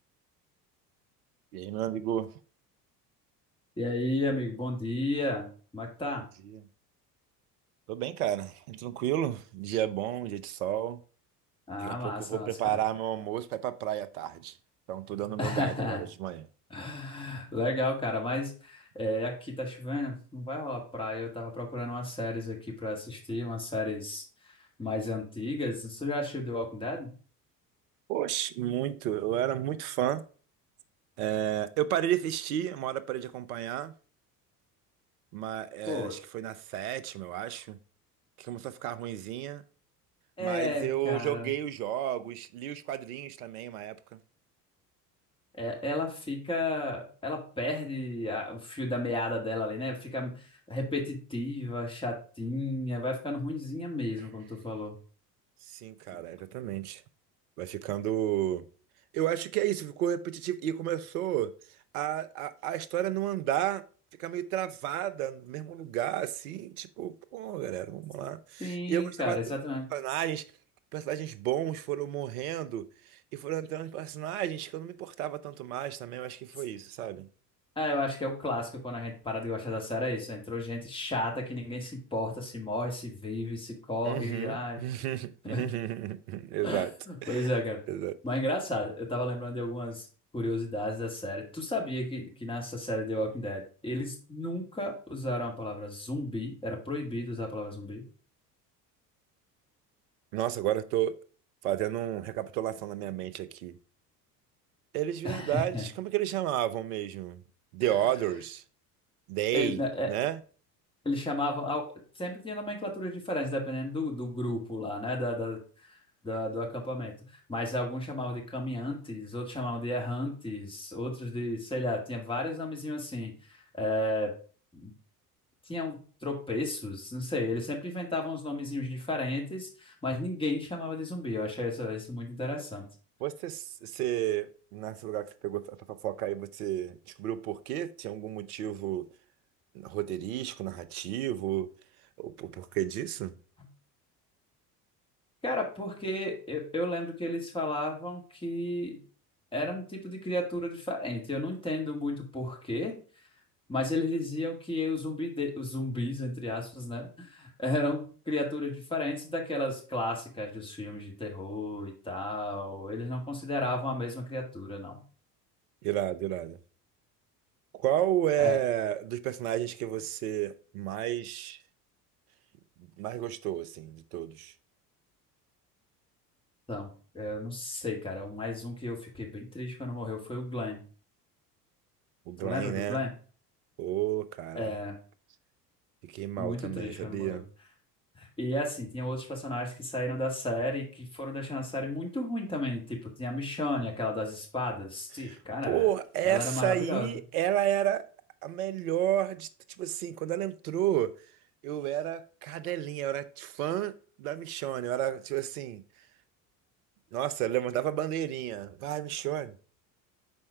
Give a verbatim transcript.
E aí, meu amigo? E aí, amigo, bom dia. Como é que Bom tá? dia. Tô bem, cara. Tranquilo. Dia bom, dia de sol. Daqui a Ah, pouco eu massa, vou massa, preparar cara. meu almoço pra ir pra praia à tarde. Então, tô dando meu gás agora de manhã. Legal, cara, mas é, aqui tá chovendo, não vai rolar praia. Eu tava procurando umas séries aqui pra assistir, umas séries mais antigas. Você já assistiu The Walking Dead? Poxa, muito. Eu era muito fã. É, eu parei de assistir, uma hora eu parei de acompanhar, mas é, acho que Pô, foi na sétima, eu acho, que começou a ficar ruinzinha. Mas é, eu joguei cara. os jogos, li os quadrinhos também, uma época. É, ela fica, ela perde a- o fio da meada dela ali, né? Fica repetitiva, chatinha, vai ficando ruinzinha mesmo, como tu falou. Sim, cara, exatamente. Vai ficando. Eu acho que é isso, ficou repetitivo. E começou a, a, a história não andar, ficar meio travada no mesmo lugar, assim, tipo, pô, galera, vamos lá. E eu Sim, gostava cara, dos exatamente. personagens, personagens bons foram morrendo e foram entrando personagens que eu não me importava tanto mais também, eu acho que foi isso, sabe? Ah, eu acho que é o clássico quando a gente para de gostar da série, é isso. Entrou gente chata que ninguém se importa, se morre, se vive, se corre. Uhum. Ai. Exato, Pois é, cara. exato. Mas é engraçado, eu tava lembrando de algumas curiosidades da série. Tu sabia que, que nessa série The Walking Dead, eles nunca usaram a palavra zumbi, era proibido usar a palavra zumbi? Nossa, agora eu tô fazendo uma recapitulação na minha mente aqui. Eles, verdade, como é que eles chamavam mesmo? The Others, Ele- They, é, né? Eles chamavam, al- sempre tinha nomenclaturas diferentes, dependendo do, do grupo lá, né? Da, da, da- do acampamento. Mas alguns chamavam de caminhantes, outros chamavam de errantes, outros de, sei lá, tinha vários nomezinhos assim. É, tinham tropeços, não sei, eles sempre inventavam uns nomezinhos diferentes, mas ninguém chamava de zumbi. Eu achei isso, isso muito interessante. Você, você, nesse lugar que você pegou a fofoca aí, você descobriu o porquê? Tinha algum motivo roteirístico, narrativo? O, o porquê disso? Cara, porque eu, eu lembro que eles falavam que era um tipo de criatura diferente. Eu não entendo muito porquê. Mas eles diziam que os, zumbi de- os zumbis, entre aspas, né, eram criaturas diferentes daquelas clássicas dos filmes de terror e tal. Eles não consideravam a mesma criatura, não. Irado, irado. Qual É, é dos personagens que você mais, mais gostou, assim, de todos? não, eu não sei, cara. Mais um que eu fiquei bem triste quando morreu foi o Glenn. O Tu Glenn, lembra do né? Glenn? Ô, cara, É, fiquei mal muito também, triste quando sabia? morreu. E assim, tinha outros personagens que saíram da série que foram deixando a série muito ruim também. Tipo, tinha a Michonne, aquela das espadas. Tipo, Pô, cara, ela era essa aí, maravilhosa. ela era a melhor de, tipo assim, quando ela entrou, eu era cadelinha, eu era fã da Michonne, eu era, tipo assim, nossa, eu levantava a bandeirinha, vai, Michonne.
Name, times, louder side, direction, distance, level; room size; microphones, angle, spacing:
voice 1, 1.5-2.3 6.4-6.6 7.9-11.0 11.8-14.6 14.9-16.5 28.1-30.2 31.2-33.9 35.3-37.8 38.4-39.6 40.4-44.0 55.7-57.0 57.6-58.6 59.1-61.5 61.9-63.8 64.2-69.4 69.9-70.4 70.9-72.8 73.3-77.3 84.0-86.9 87.2-87.5 87.9-88.1 100.3-101.2 101.6-103.7 104.9-107.4 107.7-108.6 109.3-109.8 110.1-110.4 133.2-135.8 136.0-139.1 139.7-141.7 142.2-143.3 165.8-166.6 167.8-171.6 173.0-174.5 182.3-183.0 183.8-184.7 186.1-187.5 195.2-195.3 195.6-198.0 198.4-199.5 199.8-201.1 201.6-203.9 204.2-205.8 207.1-209.6, right 12 dB, 65° right, 0.7 m, -32 dB
voice 2, 3.8-5.5 5.7-6.2 11.7-12.5 15.4-16.0 16.7-27.1 35.9-36.1 40.4-41.5 45.5-54.9 68.6-69.9 77.8-84.8 85.4-85.7 86.6-87.8 88.2-90.1 90.3-98.0 105.2-105.9 109.5-110.1 111.0-111.9 112.2-116.0 116.2-117.1 117.5-124.3 124.8-124.9 125.7-132.8 143.6-143.7 145.4-149.0 149.5-152.9 153.7-165.0 168.4-168.6 176.7-176.9 177.1-180.8 182.4-183.1 184.6-184.9 186.4-187.4 188.2-195.8 196.2-197.2, left 1 dB, 10° left, 1.8 m, -33 dB
5.3 x 4.3 x 4.6 m
figure-of-eight pair, 65°, 48 cm